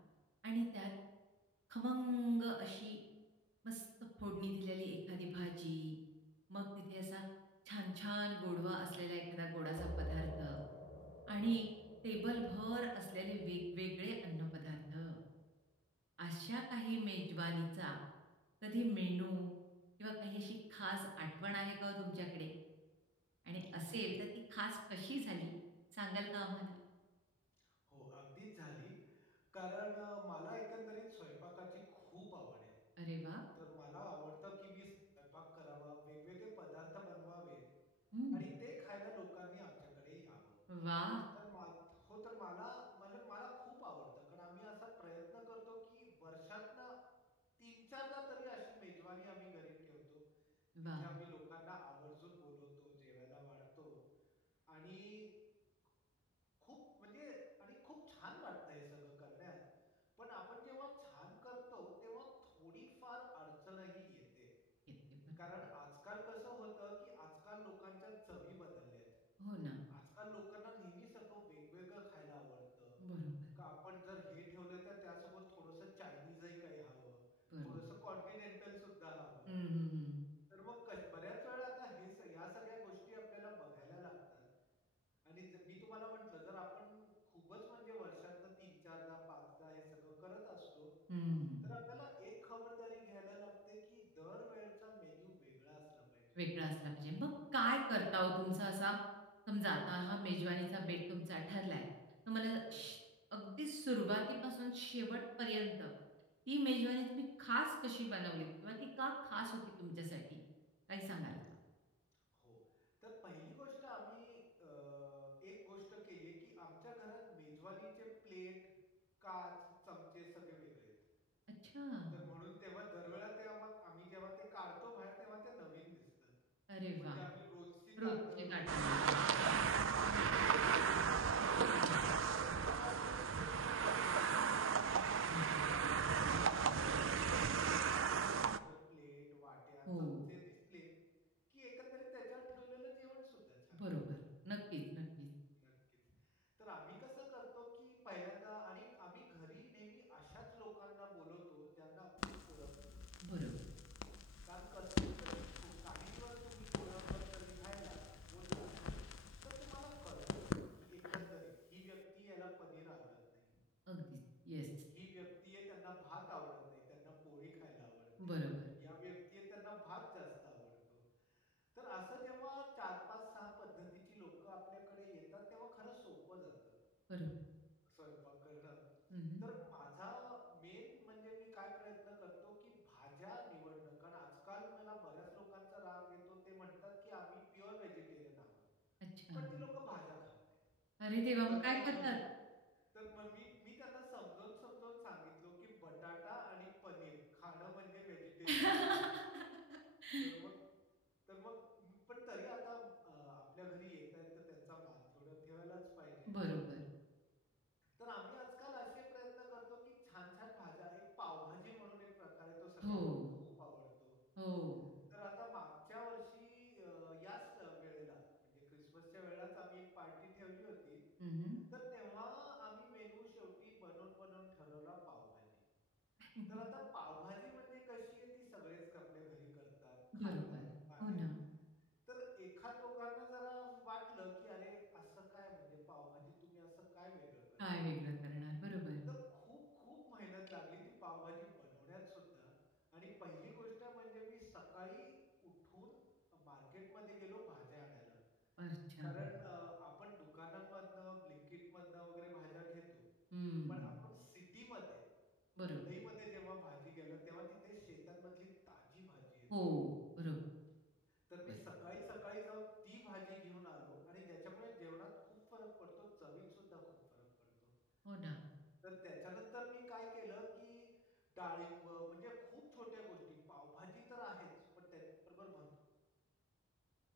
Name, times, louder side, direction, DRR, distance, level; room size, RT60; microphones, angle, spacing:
voice 1, 0.4-0.9 1.7-3.0 3.6-3.8 4.2-6.0 6.5-7.2 7.7-10.6 11.3-11.7 12.0-15.2 16.2-18.0 18.6-19.5 20.0-22.5 23.5-25.5 25.9-26.8 33.0-33.4 38.1-38.5 40.7-41.2 50.7-51.0 69.4-69.8 73.0-73.5 77.5-77.8 79.5-80.2 91.1-91.7 96.3-99.0 99.5-101.8 102.3-103.0 103.3-105.9 106.5-110.4 110.9-111.4 121.7-122.2 126.7-127.2 128.0-129.2 131.7-132.0 135.3-135.4 139.9-140.2 143.8-144.2 144.4-145.3 153.2-153.7 163.9-164.2 164.4-164.7 168.2-168.7 177.1-177.3 179.1-179.4 189.3-189.5 191.0-192.2 198.4-199.6 200.0-200.3 206.3-206.8 212.8-213.4 214.4-214.9 221.2-221.6 226.2-226.5 230.1-231.4 237.6-239.1 248.6-249.2 253.3-253.9 255.6-255.8 259.5-260.4 261.5-261.6 268.0-268.4, right 1 dB, 60° right, 1 dB, 2.9 m, -42 dB
sound 1, 9.8-15.1, equal, 40° left, 3.6 m, -50 dB
voice 2, 23.9-24.2 27.9-32.7 33.5-34.9 35.2-37.6 38.3-40.5 41.3-47.0 47.6-50.2 51.0-54.0 54.7-55.3 56.6-59.6 60.2-64.5 65.4-69.0 69.9-73.0 73.6-77.2 77.6-79.5 80.5-84.4 85.2-90.9 91.6-96.2 102.7-102.8 112.3-118.6 119.2-119.5 119.8-120.9 122.1-126.3 127.0-131.2 132.0-134.4 135.5-140.9 141.5-143.9 145.6-145.7 146.3-153.0 154.4-154.9 155.2-158.0 158.3-158.7 159.4-160.4 160.8-163.5 164.9-168.3 168.8-171.0 171.4-171.5 171.7-176.5 177.9-178.8 179.4-188.6 189.3-190.3 191.5-192.2 192.9-198.8 200.2-200.5 201.3-206.3 208.0-214.1 215.1-221.0 221.5-225.4 226.5-230.6 230.9-231.2 232.1-237.8 239.1-242.5 242.9-245.1 245.4-246.0 246.3-248.2 249.0-253.0 253.7-255.0 255.6-259.5 261.3-266.8 267.6-267.7 268.8-274.5 274.8-275.0 275.3-275.8, left 1 dB, 15° left, -6 dB, 5.4 m, -54 dB
sound 2, 128.7-138.6, right 6 dB, 75° right, 0.6 m, -35 dB
Crackle, 152.2-161.4, left 4 dB, 80° left, 0.7 m, -47 dB
11.0 x 10.5 x 8.7 m, 1.2 s
head